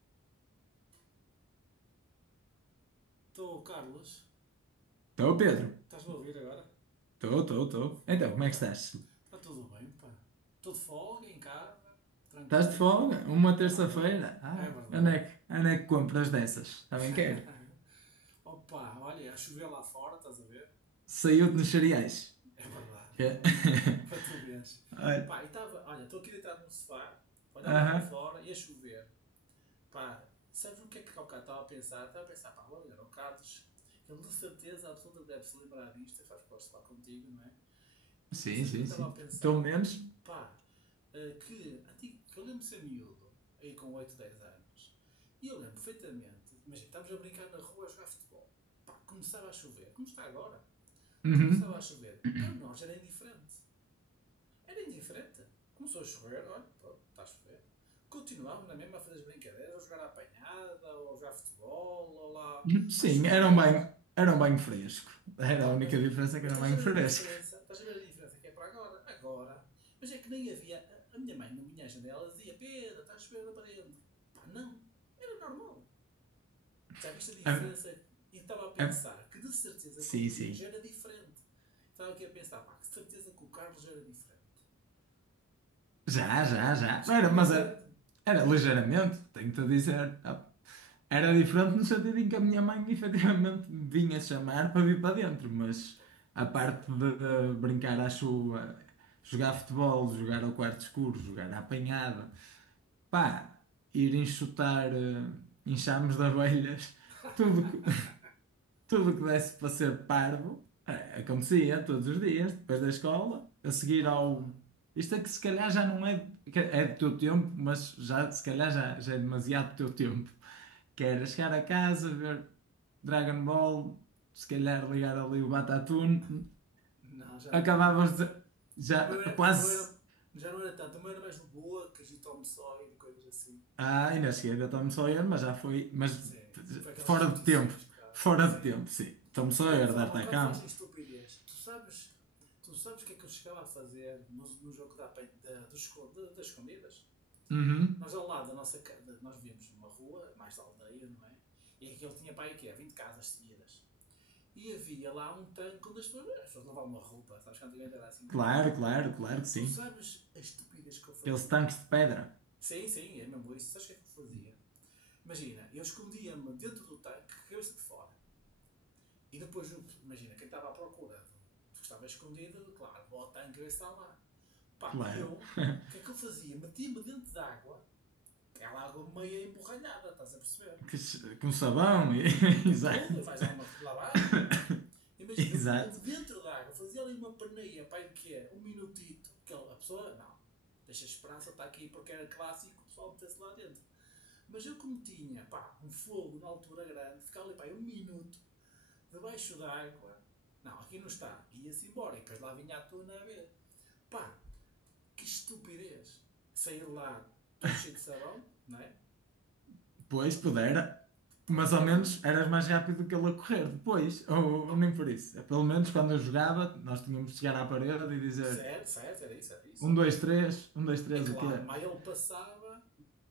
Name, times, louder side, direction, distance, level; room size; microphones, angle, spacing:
voice 1, 3.3-4.2 5.9-6.8 8.1-8.7 9.3-10.2 10.6-12.0 12.3-13.1 13.6-14.2 14.5-15.2 16.9-20.7 22.6-23.2 24.1-27.2 27.5-29.1 29.9-39.6 40.2-48.4 48.9-50.7 51.0-51.1 51.3-53.6 54.7-62.7 63.0-63.8 65.5-74.0 74.3-74.9 75.2-75.9 77.0-81.4 81.8-84.4 86.2-86.6 87.0-88.0 96.0-96.1 96.7-96.9 107.1-108.1 114.0-114.6 126.2-126.3 127.0-128.4 128.9-129.9 130.3-133.6 136.2-138.3 138.5-138.7 139.7-142.2 142.4-147.0 148.0-153.8 154.1-158.6 159.3-161.6 162.6-164.6 164.8-168.2 169.3-171.5 171.7-174.2 174.5-175.6 175.9-177.9 178.5-180.8 181.3-181.4 182.7-184.6 185.2-190.4 190.9-198.4 198.6-200.2 200.6-203.5 203.8-204.5 205.2-206.2 206.5-209.0 210.5-210.6 211.5-212.1 214.7-214.8 215.8-216.0 218.4-220.0 221.1-223.0, right 3 dB, 25° right, 0.6 m, -47 dB
voice 2, 5.2-5.8 7.2-8.9 12.5-17.4 21.1-22.3 23.2-24.1 25.0-25.3 27.6-28.1 38.3-39.1 39.4-40.1 51.2-51.7 52.2-52.5 62.6-63.9 64.2-67.4 76.9-77.0 77.5-77.7 78.8-79.0 80.1-80.6 86.1-87.7 88.3-95.9 96.4-98.8 99.2-102.6 103.1-103.6 103.9-106.9 107.4-108.1 108.9-110.6 110.9-114.6 115.0-120.7 121.0-122.5 123.0-124.0 124.4-126.5 127.5-128.3 128.8-129.6 133.8-137.8 138.1-140.6 147.5-148.1 158.3-159.8 161.2-162.3 164.3-164.4 174.9-175.2 175.6-175.8 180.8-183.0 184.1-184.9 185.4-185.9 207.6-207.8 210.1-211.0 211.5-218.6 219.8-221.6, right 6 dB, 70° right, 0.3 m, -30 dB
2.8 x 2.4 x 3.7 m
head